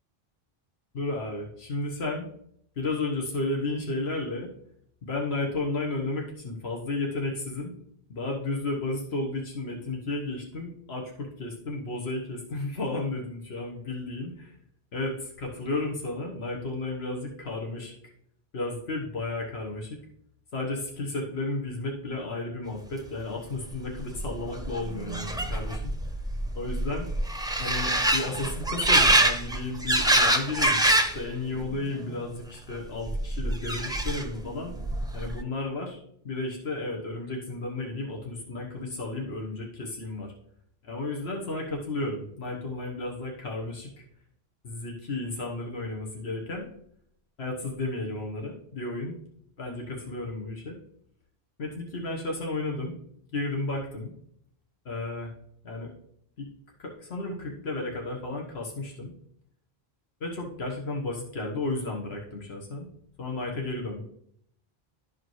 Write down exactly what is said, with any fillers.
Dur abi. Şimdi sen biraz önce söylediğin şeylerle ben Night Online oynamak için fazla yeteneksizim. Daha düz ve basit olduğu için Metin ikiye geçtim. Açkurt kestim, Boza'yı kestim falan dedin şu an bildiğin. Evet, katılıyorum sana. Night Online birazcık karmaşık. Birazcık değil, bayağı karmaşık. Sadece skill setlerini dizmek bile ayrı bir muhabbet. Yani atın üstünde kılıç sallamakla olmuyor yani kardeşim. O yüzden hani bir Assassin's Creed yani bir, bir yani gireyim. İşte en iyi olayım, birazcık işte altı kişiyle derinleştirelim falan. Yani bunlar var. Bir de işte evet örümcek zindanına gideyim, atın üstünden kılıç sallayayım, örümcek keseyim var. Yani o yüzden sana katılıyorum. Night Online biraz daha karmaşık, zeki insanların oynaması gereken, hayatsız demeyelim onlara, bir oyun. Bence katılıyorum bu işe. Metin ikiyi ben şahsen oynadım. Girdim baktım. Ee, yani bir, sanırım kırk levele kadar falan kasmıştım. Ve çok gerçekten basit geldi. O yüzden bıraktım şahsen. Sonra Knight'a geri döndüm.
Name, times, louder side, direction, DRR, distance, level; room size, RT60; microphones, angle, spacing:
voice 1, 0.9-2.3 2.8-4.5 5.0-7.7 8.1-14.5 14.9-17.9 18.5-20.0 20.5-25.9 26.5-27.1 27.6-30.8 31.1-34.7 35.1-36.0 36.2-40.3 40.8-43.9 44.6-46.7 47.4-49.2 49.6-50.8 51.6-52.9 53.3-54.1 54.8-55.3 55.6-55.9 56.4-56.5 56.8-59.1 60.2-62.9 63.2-64.0, left 2 dB, 85° left, 0 dB, 1.5 m, -33 dB
sound 1, 23.7-23.8 23.9-31.2 31.5-32.1 33.1-34.4 34.7-35.3, right 1 dB, 5° right, 0.5 m, -25 dB
12.0 x 4.9 x 3.1 m, 0.68 s
omnidirectional pair, 1.0 m